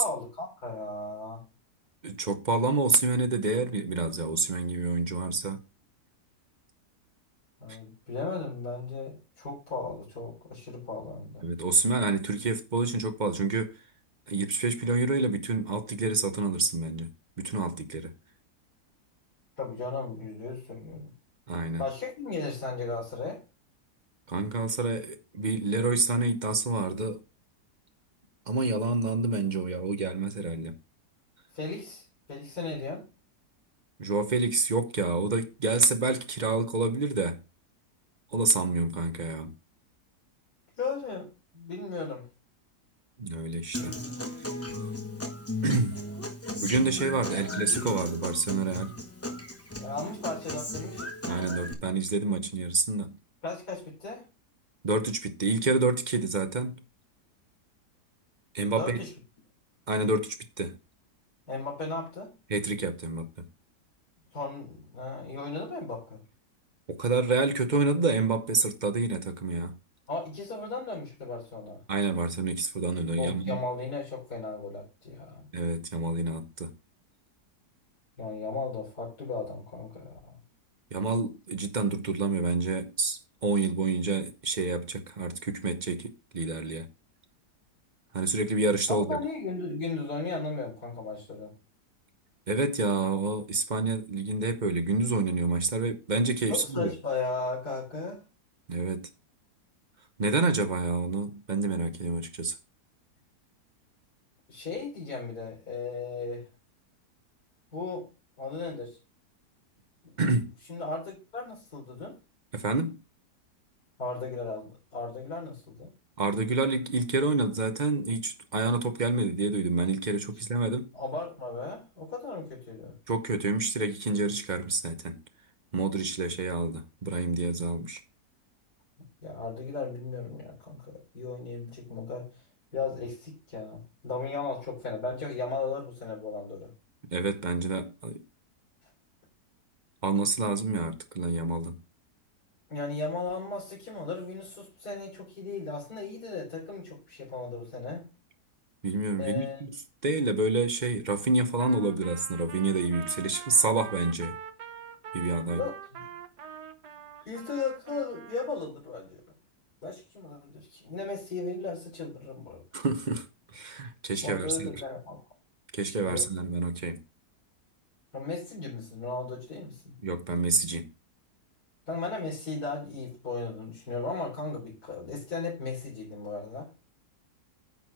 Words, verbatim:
Pahalı kanka ya. E, çok pahalı ama Osimhen'e de değer bir, biraz ya. Osimhen gibi bir oyuncu varsa. Yani bilemedim, bence çok pahalı, çok aşırı pahalı hem de. Evet, Osimhen hani Türkiye futbolu için çok pahalı. Çünkü yetmiş beş milyon euro ile bütün alt ligleri satın alırsın bence. Bütün alt ligleri. Tabii canım, yüzde yüz söylüyorum. Aynen. Başka kim gelir sence Galatasaray'a? Kanka Galatasaray bir Leroy Sané iddiası vardı. Ama yalanlandı bence o ya. O gelmez herhalde. Felix. Felix'e ne diyorsun? Joao Felix yok ya. O da gelse belki kiralık olabilir de. O da sanmıyorum kanka ya. Yani bilmiyorum. Öyle işte. Bugün de şey vardı. El Clasico vardı. Barcelona Real. Almış parçalar demiş. Aynen dört. Ben izledim maçın yarısını da. Kaç kaç bitti? dört üç bitti. İlk yarı dört iki idi zaten. Mbappe Dört üç. aynen dört üç bitti. Mbappe ne yaptı? Hat-trick yaptı Mbappe. Son ha, iyi oynadı mı Mbappe? O kadar Real kötü oynadı da Mbappe sırtladı yine takımı ya. Ama iki sıfırdan dönmüştü Barcelona. Aynen Barcelona iki sıfırdan öldü. Of, Yamal, Yamal yine çok fena gol attı ya. evet Yamal yine attı. Yani Yamal da farklı bir adam kanka ya. Yamal cidden durdurulamıyor bence. on yıl boyunca şey yapacak artık, hükmedecek liderliğe. Hani sürekli bir yarışta Ama ben olacak. niye gündüz, gündüz oynuyor anlamıyorum kanka maçları. Evet ya, o İspanya liginde hep öyle gündüz oynanıyor maçlar ve bence Çok keyifsiz oluyor. saçma ya kanka. Evet. Neden acaba ya, onu ben de merak ediyorum açıkçası. Şey diyeceğim bir de. eee, bu adı nedir? Şimdi Arda Güler nasıldı dün? Efendim? Arda Güler aldı. Arda Güler nasıldı? Arda Güler ilk, ilk kere oynadı zaten, hiç ayağına top gelmedi diye duydum. Ben ilk kere çok izlemedim. Abartma be. O kadar mı kötüydü? Çok kötüymüş, direkt ikinci yarı çıkarmış zaten. Modric ile şey aldı. Brahim Diaz'ı almış. Ya Arda Güler bilmiyorum ya kanka. İyi oynayabilecek mi? O da biraz eksik ya. Lamine Yamal çok fena. Bence Yamal alır bu sene Ballon d'Or'u. Evet, bence de alması lazım ya artık lan Yamal'ın. Yani Yamal almazsa kim alır? Vinicius bu sene çok iyi değildi. Aslında iyiydi de takım çok bir şey yapamadı bu sene. Bilmiyorum. Ee, Vinicius değil de böyle şey Rafinha falan da olabilir aslında. Rafinha da iyi bir yükseliş. Salah bence iyi bir aday. Yok. İlk Yamal alır bence. Başka kim alabilir ki? Yine Messi'ye verirlerse çıldırırım bu arada. Keşke Orada da verseler. güzel yapalım. Keşke Evet. verseler, ben okey. Ha, Messi'ci misin? Ronaldo'cu değil misin? Yok, ben Messi'ciyim. Ben bana Messi'yi daha iyi futbol oynadığını düşünüyorum ama kanka bir eskiden hep Messi'ciydim bu arada.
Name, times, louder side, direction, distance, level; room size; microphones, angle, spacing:
voice 1, 0.0-1.4 7.6-11.5 19.6-21.1 21.8-23.4 31.5-33.1 40.8-42.2 47.3-47.5 49.8-51.1 53.4-54.3 58.8-59.1 61.5-62.4 64.3-66.2 70.1-71.8 73.2-75.5 78.2-80.4 88.9-91.5 96.5-98.2 104.5-106.5 107.7-108.1 108.4-109.0 110.0-110.2 110.7-112.2 114.0-115.9 120.9-123.0 129.2-132.3 132.7-136.7 142.7-148.1 149.2-149.6 155.5-156.1 157.3-159.2 159.8-162.6 164.2-165.2 166.0-166.3 168.1-170.0 171.9-176.7, left 4 dB, 65° left, 4.4 m, -36 dB
voice 2, 2.0-5.6 11.4-13.8 14.3-17.1 17.4-18.1 21.5-21.8 24.3-27.2 28.5-30.7 34.0-37.4 38.3-39.5 43.2-44.0 44.4-44.5 45.6-46.0 46.6-49.0 51.2-53.2 54.8-56.8 58.5-59.0 59.9-60.8 62.5-63.5 66.9-69.7 71.9-73.6 75.5-76.7 80.9-86.9 88.1-89.2 92.5-96.9 98.7-99.1 100.2-102.6 110.2-110.5 112.5-113.0 116.2-120.9 123.1-125.2 125.7-128.0 137.1-138.2 140.0-141.8 148.8-149.7 150.0-154.4 155.1-155.6 162.7-163.2 163.5-164.7 165.7-167.0 170.0-170.9, right 3 dB, 35° right, 0.8 m, -28 dB
Human voice / Acoustic guitar, 43.7-51.7, left 2 dB, 10° left, 1.0 m, -36 dB
Trumpet, 151.6-158.7, right 8 dB, 75° right, 1.5 m, -44 dB
9.4 x 4.6 x 6.0 m
omnidirectional pair, 1.8 m